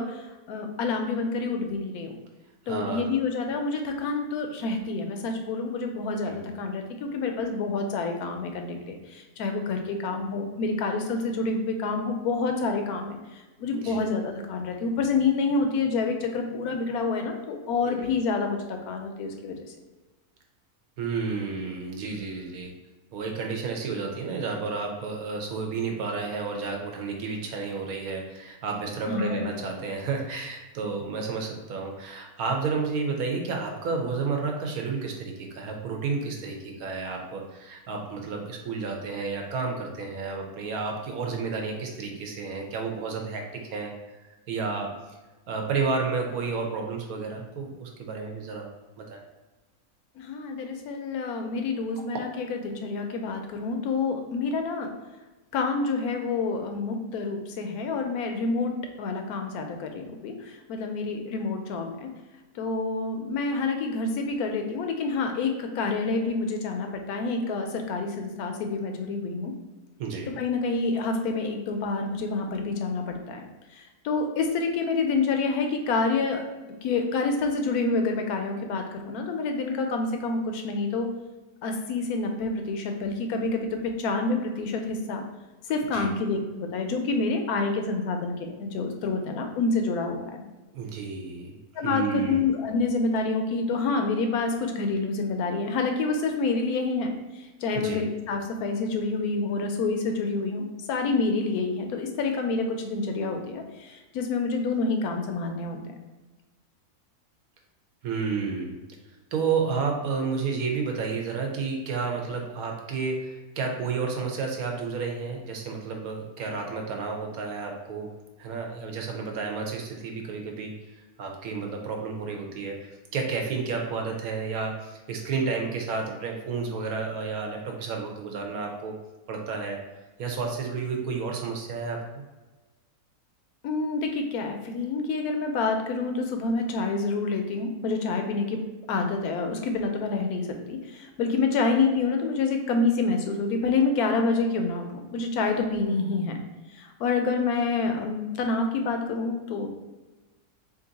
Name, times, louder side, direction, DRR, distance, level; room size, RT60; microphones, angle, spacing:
voice 1, 0.0-2.1 2.7-19.7 29.1-29.5 50.2-54.9 55.5-62.1 62.5-69.5 70.4-73.4 73.7-76.5 76.8-81.1 81.6-85.2 85.7-90.4 91.7-105.8 133.6-138.6 138.9-146.4 146.7-149.7, left 3 dB, 85° left, 4 dB, 1.1 m, -28 dB
voice 2, 2.7-3.1 6.3-6.5 13.7-14.0 17.9-18.1 21.0-22.7 23.1-43.9 44.5-45.2 45.5-48.7 49.0-49.2 70.0-70.4 85.9-86.1 90.7-92.4 97.7-98.0 108.0-108.8 109.3-118.1 118.4-120.7 121.2-129.0 129.3-129.8 130.2-132.2, right 4 dB, 80° right, 2 dB, 1.1 m, -31 dB
3.0 x 2.6 x 3.9 m, 1.2 s
omnidirectional pair, 1.6 m